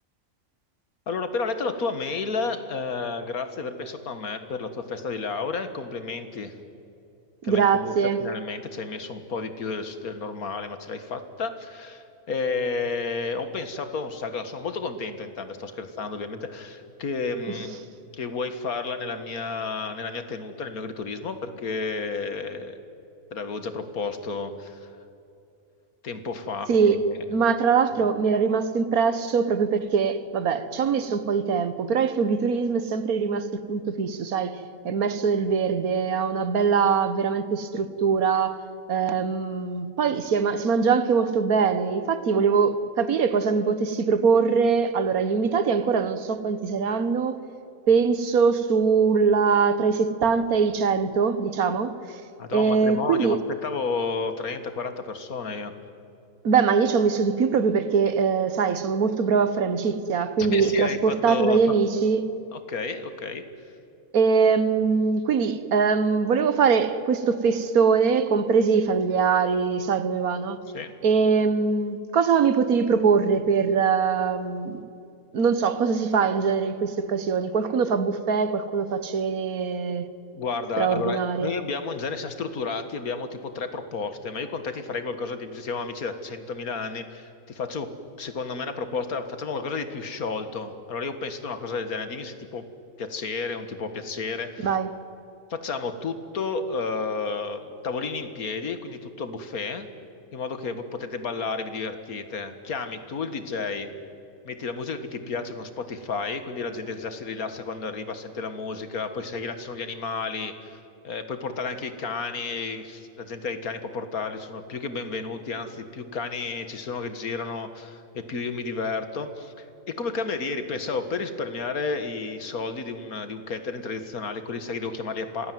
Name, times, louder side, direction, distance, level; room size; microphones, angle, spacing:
voice 1, 1.1-6.5 7.4-17.8 18.1-22.8 23.3-24.9 26.0-27.2 52.4-55.7 60.4-61.8 62.5-63.5 70.7-70.9 80.3-87.9 88.2-92.7 93.0-94.8 95.5-99.9 100.3-103.9 104.4-125.5, left 4 dB, 85° left, 2.1 m, -32 dB
voice 2, 7.4-8.2 26.7-27.0 27.3-34.6 34.8-38.6 38.9-47.4 47.9-51.9 52.5-53.4 56.4-62.3 64.1-70.6 71.0-74.8 75.3-80.1 80.8-81.5 94.6-94.9, right 5 dB, 85° right, 1.7 m, -22 dB
26.5 x 16.5 x 9.3 m
omnidirectional pair, 1.5 m